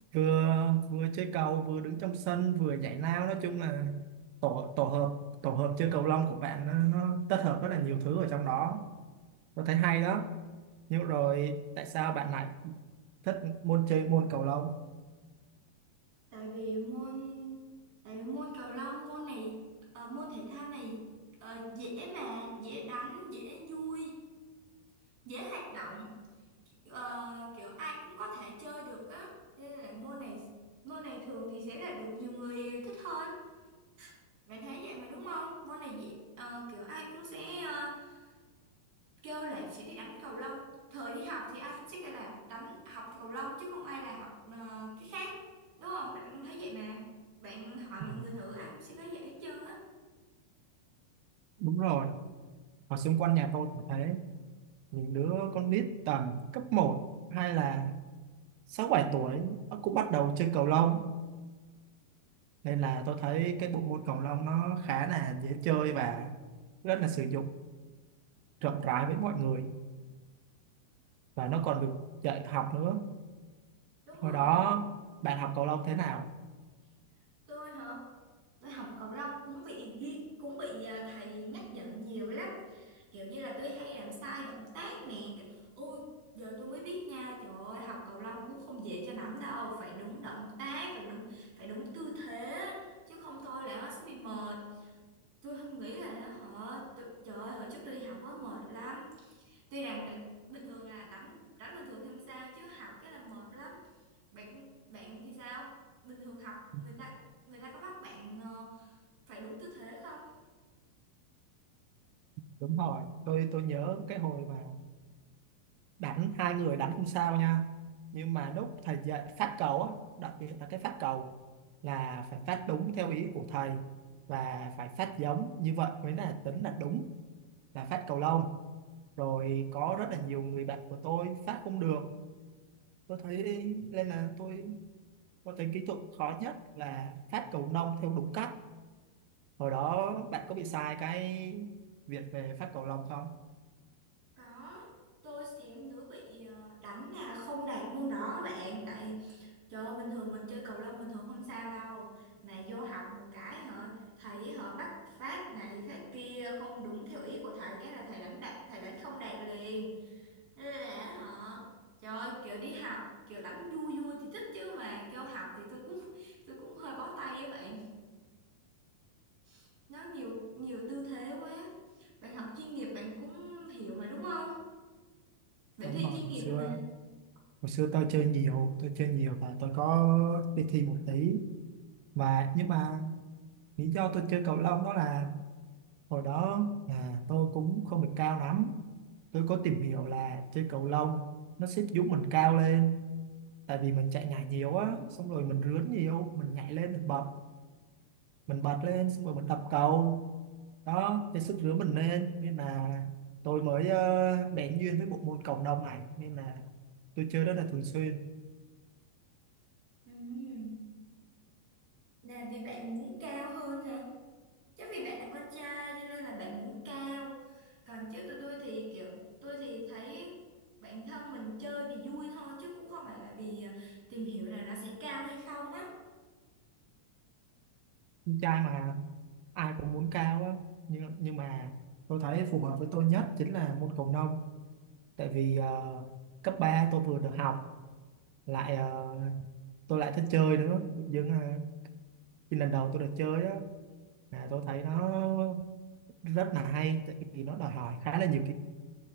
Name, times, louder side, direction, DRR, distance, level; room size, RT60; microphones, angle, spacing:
voice 1, 0.1-4.0 4.4-8.9 9.6-10.3 10.9-12.8 13.2-14.8 48.1-48.2 51.6-52.2 52.9-54.2 54.9-58.0 58.7-61.1 62.6-66.4 66.8-67.6 68.6-69.8 71.4-73.1 74.2-74.9 75.2-76.3 106.7-106.8 112.6-114.8 116.0-117.7 118.1-121.3 121.8-123.9 124.3-127.1 127.8-128.6 129.2-132.1 133.1-134.8 135.5-138.6 139.6-141.7 142.1-143.4 175.8-176.8 177.6-181.5 182.2-183.2 183.8-185.4 186.1-188.8 189.3-191.3 191.6-193.0 193.7-197.3 198.5-200.2 200.9-203.2 203.4-206.7 207.2-208.3 228.3-229.0 229.6-230.6 230.9-231.8 232.1-234.5 235.2-236.1 236.4-237.7 238.5-239.4 239.9-241.7 242.5-243.7 244.3-245.6 246.2-248.5, right 10 dB, 90° right, 12 dB, 2.6 m, -31 dB
voice 2, 16.3-17.6 18.0-19.6 19.9-21.0 21.4-24.2 25.3-26.1 26.9-30.5 30.8-33.4 34.0-34.1 34.5-38.3 39.2-45.4 45.8-47.1 47.4-49.8 74.1-74.7 77.5-78.1 78.6-86.1 86.4-94.9 95.4-103.8 104.3-105.7 106.0-107.1 107.5-108.9 109.3-110.3 144.4-144.9 145.2-161.7 162.0-167.9 169.5-171.7 172.0-174.6 175.8-176.8 194.5-195.1 210.1-210.8 212.2-214.1 214.8-219.1 219.4-220.4 220.8-225.9, right 1 dB, 65° right, -3 dB, 4.3 m, -42 dB
14.5 x 5.5 x 3.5 m, 1.3 s
omnidirectional pair, 4.7 m